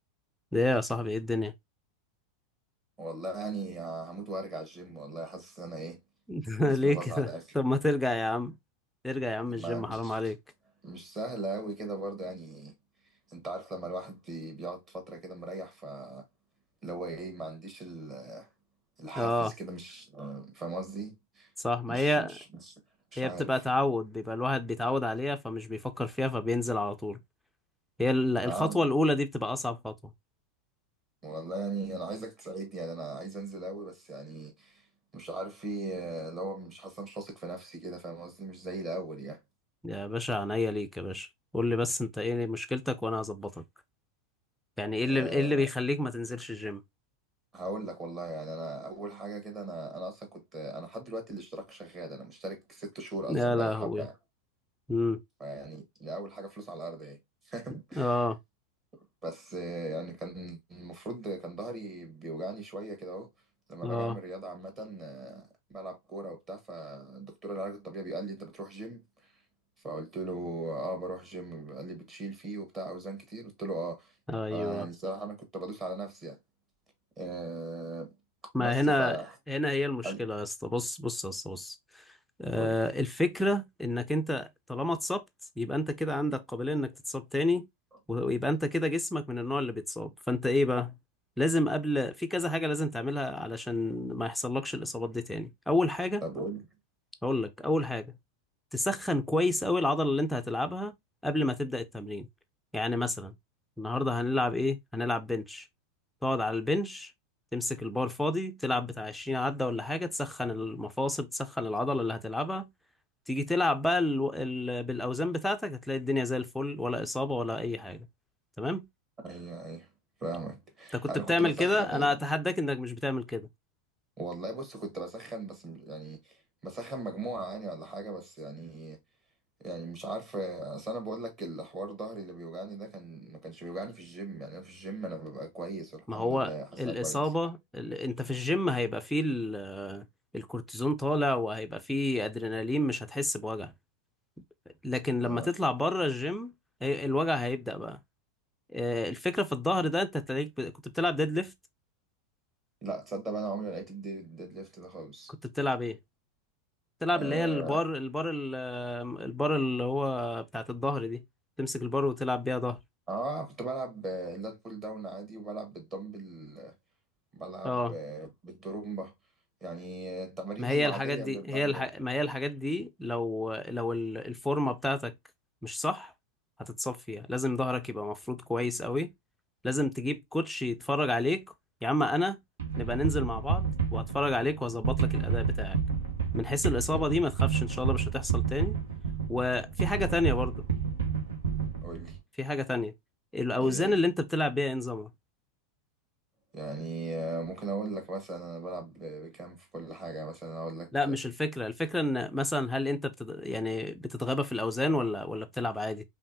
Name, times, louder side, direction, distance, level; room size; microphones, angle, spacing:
voice 1, 0.5-1.5 6.3-7.3 7.5-8.5 9.0-10.4 19.2-19.5 21.6-22.3 23.2-27.2 28.0-30.0 39.8-41.3 41.5-43.6 44.8-46.8 53.3-54.1 54.9-55.2 57.7-58.4 63.8-64.2 74.3-74.9 78.5-79.2 79.5-82.0 82.4-85.2 85.6-87.7 88.1-91.0 91.4-96.2 97.2-98.1 98.7-100.9 101.2-102.3 102.7-103.3 103.8-105.7 106.2-107.1 107.5-112.7 113.3-118.1 118.6-118.9 120.9-123.5 136.1-136.5 136.8-140.1 140.3-143.7 144.8-146.5 146.8-148.0 148.7-151.5 155.4-156.0 157.0-161.2 161.6-162.8 167.6-167.9 170.6-175.1 175.6-176.1 176.7-179.1 179.6-181.4 181.8-182.4 182.8-185.8 186.3-188.8 189.3-190.6 192.4-192.9 193.3-195.1 200.9-206.0, left 1 dB, 5° left, 0.6 m, -30 dB
voice 2, 3.0-6.0 6.6-7.4 9.5-10.2 10.8-12.7 13.3-16.2 16.8-18.5 19.0-21.5 21.9-22.7 23.1-23.5 28.4-28.8 31.2-34.8 35.1-39.4 45.0-45.7 47.5-54.1 55.4-57.2 57.4-58.2 59.2-63.3 63.7-69.3 69.8-74.1 74.5-76.4 77.2-78.1 78.6-79.3 80.0-80.3 82.5-82.8 96.2-96.6 119.2-119.9 120.2-122.1 124.2-129.0 129.6-137.3 145.2-145.5 152.8-155.3 157.1-157.8 163.1-166.7 167.3-169.1 169.6-171.9 186.9-187.0 191.8-192.2 193.6-194.0 196.5-201.1, right 2 dB, 25° right, 1.7 m, -38 dB
sound 1, 182.6-192.2, right 6 dB, 65° right, 1.1 m, -30 dB
5.3 x 2.7 x 2.7 m
figure-of-eight pair, 90°, 0 cm